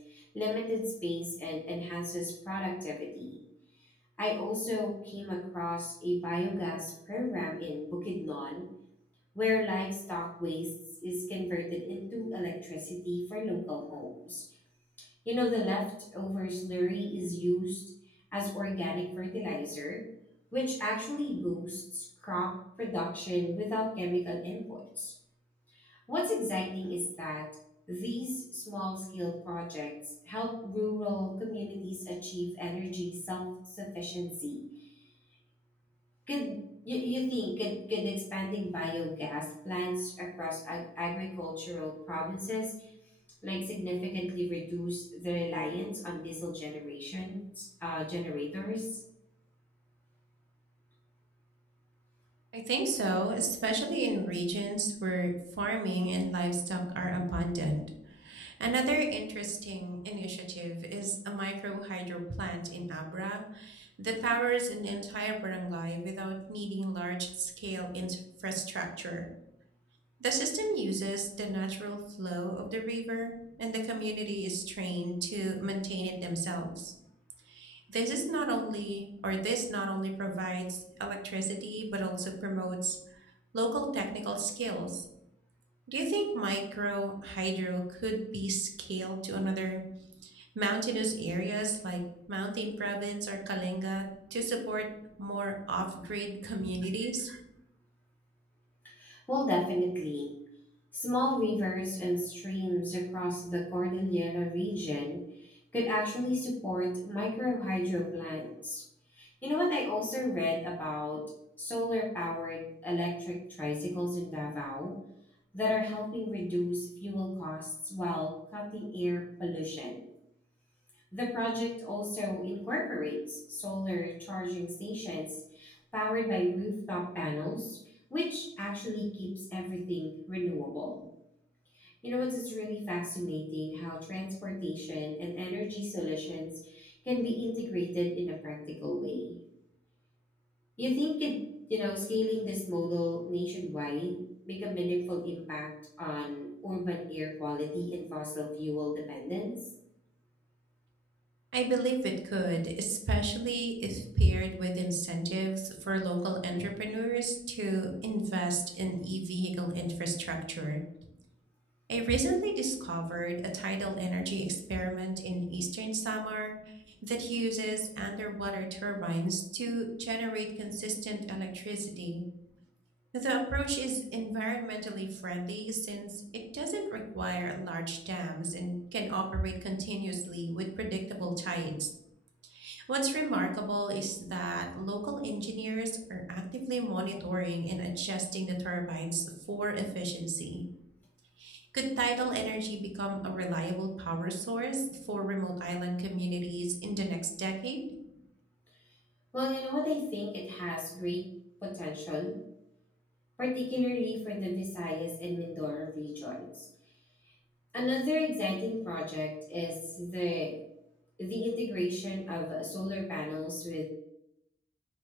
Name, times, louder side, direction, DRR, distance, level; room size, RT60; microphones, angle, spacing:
voice 1, 0.1-3.4 4.2-8.7 9.4-10.7 11.0-14.4 15.0-15.8 16.1-17.8 18.3-20.0 20.5-22.5 22.8-25.1 25.7-27.4 27.9-29.9 30.3-34.9 36.3-36.6 36.9-42.9 43.4-49.0 98.8-100.3 100.9-108.8 109.1-111.2 111.6-114.9 115.5-120.0 121.1-127.8 128.1-131.1 131.8-139.4 140.8-141.4 141.7-144.2 144.4-145.7 146.0-149.6 199.3-201.2 201.6-202.4 203.4-206.7 207.7-210.6 211.2-213.8, left 1 dB, 10° left, -4 dB, 0.4 m, -34 dB
voice 2, 52.5-57.8 58.2-69.2 70.2-73.3 73.6-76.9 77.5-83.0 83.5-85.1 85.9-89.8 90.2-92.0 92.3-94.0 94.3-94.9 95.2-97.4 151.5-160.8 161.9-166.7 167.0-172.2 173.1-176.2 176.5-181.9 182.5-190.6 191.4-194.8 195.1-197.8, right 2 dB, 75° right, 4 dB, 0.4 m, -33 dB
2.3 x 2.1 x 2.9 m, 0.79 s
head